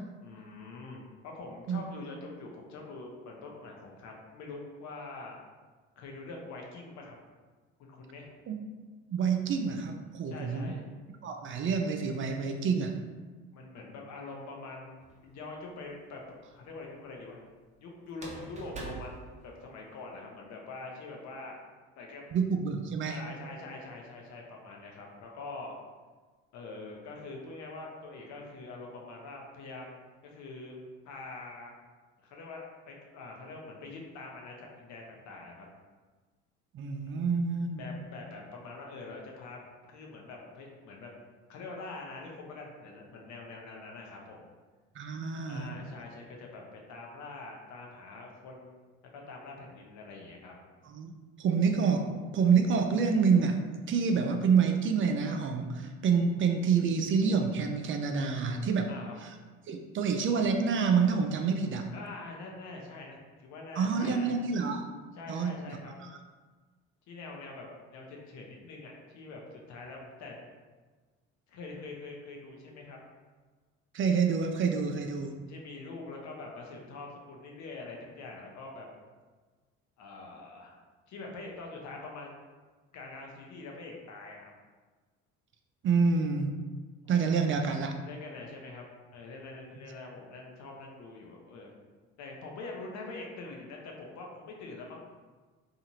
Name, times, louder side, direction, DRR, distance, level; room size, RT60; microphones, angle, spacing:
voice 1, 0.2-5.4 6.0-7.2 7.8-8.3 10.2-10.8 13.5-16.2 16.5-17.4 17.8-21.6 22.0-22.2 23.0-25.8 26.5-30.0 30.2-30.8 31.0-31.8 32.2-35.7 37.8-39.6 39.9-41.1 41.5-44.5 45.5-48.8 49.1-50.5 58.9-59.1 61.9-64.3 65.1-65.9 67.1-70.4 71.5-73.0 75.5-78.9 80.0-80.8 81.1-82.3 82.9-84.5 87.0-87.3 88.0-88.8 89.1-91.7 92.2-95.0, left 3 dB, 65° left, 0 dB, 0.7 m, -44 dB
voice 2, 9.1-10.7 11.2-12.9 22.3-23.2 36.7-37.9 45.0-45.7 50.9-51.1 51.4-52.1 52.3-53.6 53.9-58.9 59.2-59.3 59.7-61.9 63.8-64.8 65.3-65.6 66.0-66.1 73.9-75.3 85.8-86.5 87.1-87.9, right 5 dB, 40° right, 5 dB, 0.4 m, -27 dB
sound 1, 15.0-15.7 18.1-20.1, right 3 dB, 20° right, 0.8 m, -45 dB
2.7 x 2.4 x 2.9 m, 1.4 s
hypercardioid pair, 55°, 31 cm